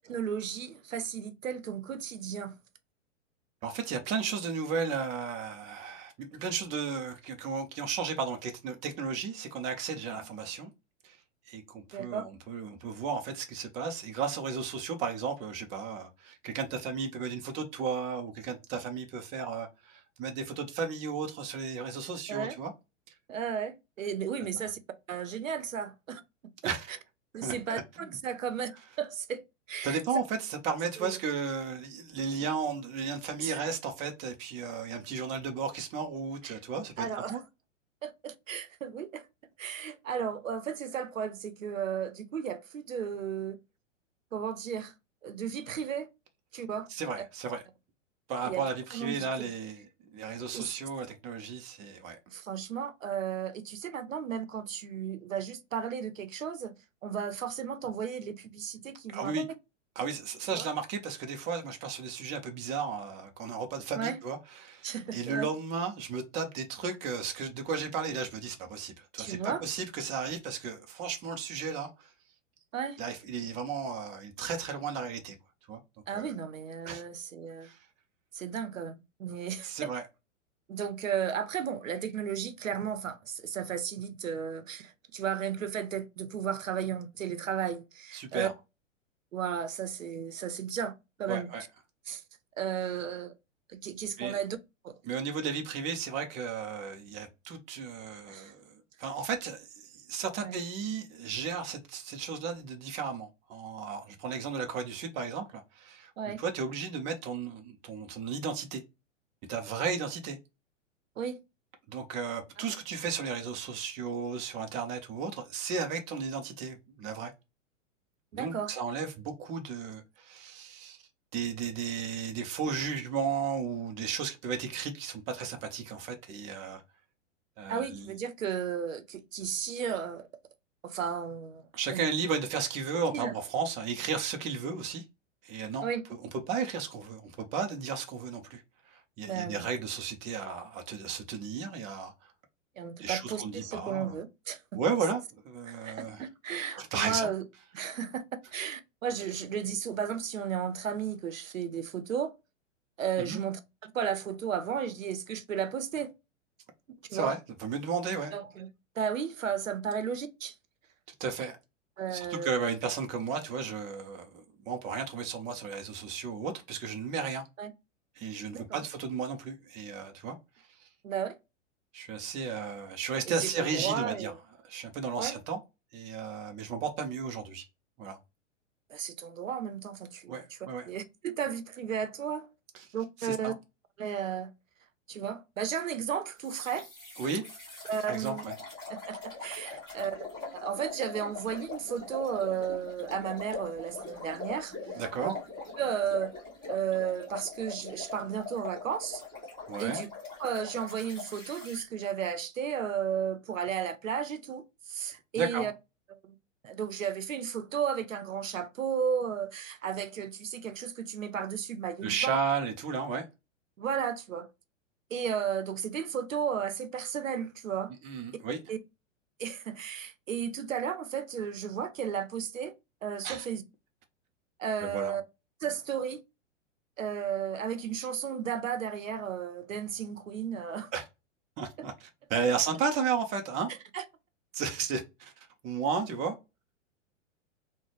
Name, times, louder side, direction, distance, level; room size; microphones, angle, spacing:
voice 1, 0.1-2.6 11.9-12.3 22.3-22.6 23.3-24.8 25.1-26.2 26.6-26.7 27.3-28.7 29.0-29.4 29.7-30.0 31.0-31.2 33.4-33.6 36.4-36.6 37.0-37.4 38.0-39.3 39.6-43.6 44.3-44.9 45.2-46.1 46.5-46.9 47.2-47.3 48.4-48.7 48.9-49.5 50.5-50.7 52.3-56.7 57.0-59.5 60.5-60.7 64.0-64.2 64.8-65.5 69.2-69.6 72.7-73.0 76.1-77.7 78.3-79.9 80.7-88.5 89.3-90.9 91.2-91.5 92.1-92.2 92.6-93.3 93.7-94.6 94.8-95.0 98.3-98.5 100.4-100.6 106.2-106.4 111.2-111.4 118.3-118.7 127.7-130.3 130.8-132.0 133.1-133.3 135.8-136.1 139.2-139.6 142.8-144.8 145.7-147.4 147.7-148.2 148.5-152.3 153.0-156.1 157.1-157.3 158.3-158.7 159.0-160.5 162.0-162.5 167.6-167.7 168.5-168.8 171.0-171.4 173.3-174.3 175.2-175.4 178.9-180.4 180.9-182.5 182.9-183.5 184.0-184.5 185.1-186.9 187.9-188.4 188.9-190.3 190.6-195.3 195.8-196.4 196.7-199.2 199.8-200.1 200.4-205.7 206.2-206.4 206.6-212.4 213.8-214.5 215.1-217.9 218.7-218.8 219.4-222.7 223.0-223.6 224.6-225.2 225.6-226.2 227.0-230.9 231.8-231.9 233.9-234.0, right 8 dB, 85° right, 0.6 m, -34 dB
voice 2, 3.6-10.7 11.0-11.2 11.5-22.7 24.5-24.6 26.6-27.0 27.4-28.1 29.8-37.4 46.9-47.6 48.3-52.2 59.1-59.5 60.0-72.1 73.0-75.4 75.7-75.8 76.1-76.3 76.8-77.0 77.6-77.8 79.6-80.0 88.1-88.5 91.3-91.6 94.2-94.4 95.0-106.1 106.4-108.8 109.5-110.4 111.9-117.3 118.3-121.0 121.3-126.8 127.6-128.1 131.7-135.0 135.4-135.9 136.2-142.1 143.0-144.2 144.8-146.2 146.7-147.3 153.2-153.4 157.1-158.3 161.2-161.6 162.1-167.4 168.2-170.4 170.8-170.9 171.9-174.3 174.6-175.6 175.9-177.7 178.0-178.2 180.3-180.9 183.2-183.5 187.2-187.4 188.1-188.5 195.0-195.4 199.7-200.0 205.4-205.7 212.0-213.2 218.0-218.6 223.2-223.5 224.8-225.2 230.9-231.0 231.6-233.7 234.5-236.4, right 6 dB, 20° right, 0.4 m, -34 dB
sound 1, 186.4-201.8, left 3 dB, 10° left, 1.9 m, -42 dB
3.7 x 2.1 x 3.2 m
hypercardioid pair, 115°, 38 cm